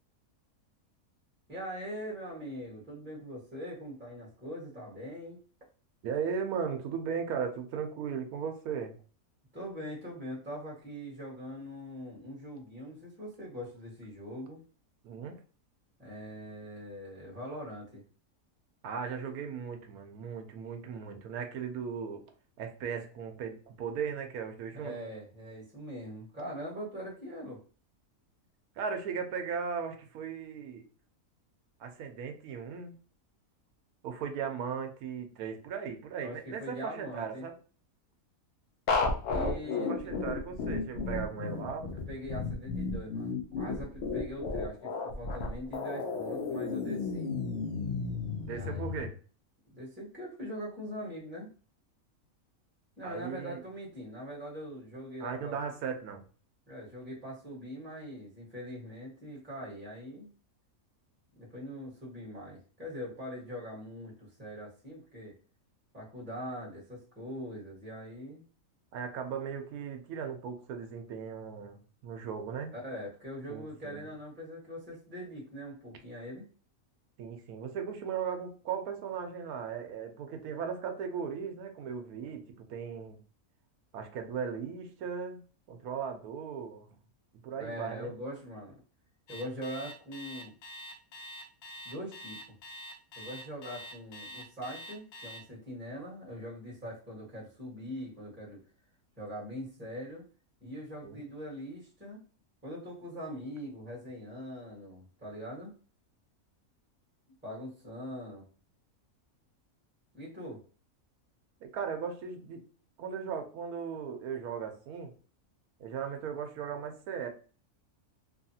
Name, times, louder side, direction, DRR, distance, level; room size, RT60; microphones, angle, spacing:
voice 1, 1.5-5.4 9.5-14.6 16.0-18.0 24.7-27.6 36.2-37.5 39.3-40.1 42.1-47.3 48.5-48.8 49.7-51.5 53.0-55.5 56.7-60.3 61.3-65.4 65.9-68.4 72.7-76.4 87.6-88.7 89.3-90.5 91.8-92.4 93.2-98.6 99.2-100.2 100.6-102.2 102.6-105.7 107.4-108.5 110.1-110.6, equal, 10° right, -4 dB, 1.2 m, -42 dB
voice 2, 6.0-9.0 15.0-15.4 18.8-22.2 22.6-24.9 28.8-30.8 31.8-33.0 34.0-37.5 39.9-42.1 48.5-49.1 53.0-53.6 55.2-56.2 68.9-72.7 73.5-74.1 77.2-83.2 83.9-85.4 85.7-86.9 87.4-88.1 101.0-101.2 111.6-112.6 113.0-115.1 115.8-117.3, right 6 dB, 85° right, 5 dB, 1.1 m, -37 dB
sound 1, 38.9-49.1, left 4 dB, 60° left, 0.7 m, -33 dB
Alarm, 89.3-95.4, left 1 dB, 90° left, 1.1 m, -45 dB
3.0 x 2.4 x 2.6 m, 0.39 s
omnidirectional pair, 1.5 m